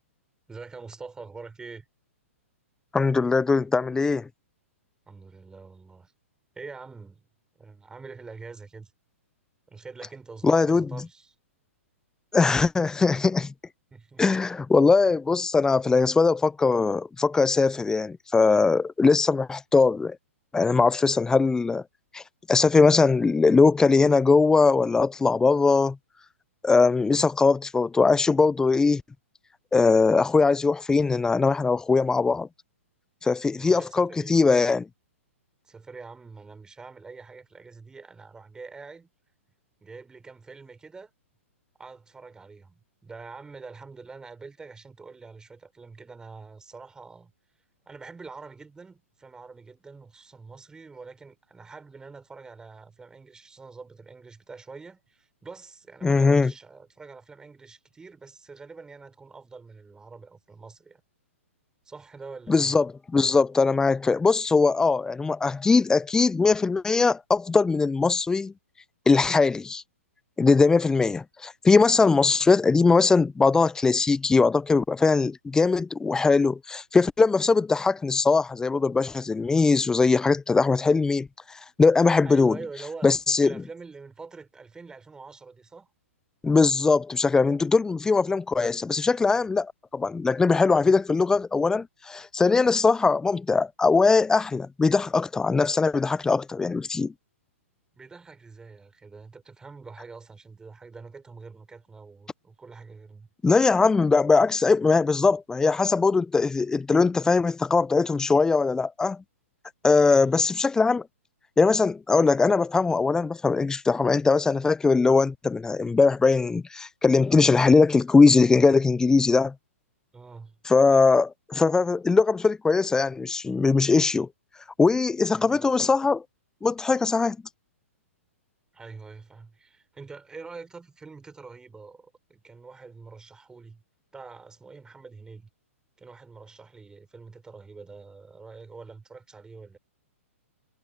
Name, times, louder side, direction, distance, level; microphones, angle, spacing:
voice 1, 0.5-1.8 5.1-6.1 6.5-7.3 7.6-8.9 9.7-11.3 13.9-14.3 33.6-34.5 35.6-39.1 39.8-41.1 41.8-47.3 47.9-61.0 61.9-62.7 82.2-83.1 83.4-85.9 97.9-103.3 110.1-110.5 120.1-120.6 125.2-125.7 128.7-133.8 134.1-135.5 136.0-139.8, right 4 dB, 10° right, 4.1 m, -45 dB
voice 2, 2.9-4.3 10.4-10.9 12.3-13.5 14.2-20.2 20.5-21.8 22.1-22.2 22.5-26.0 26.6-29.0 29.7-32.5 33.2-34.9 56.0-56.5 62.5-68.5 69.1-69.8 70.4-81.3 81.8-82.6 83.0-83.6 86.4-97.1 103.4-109.2 109.8-111.1 111.6-119.5 120.7-124.3 124.8-126.2 126.6-127.4, left 4 dB, 10° left, 0.8 m, -21 dB
figure-of-eight pair, 120°, 8 cm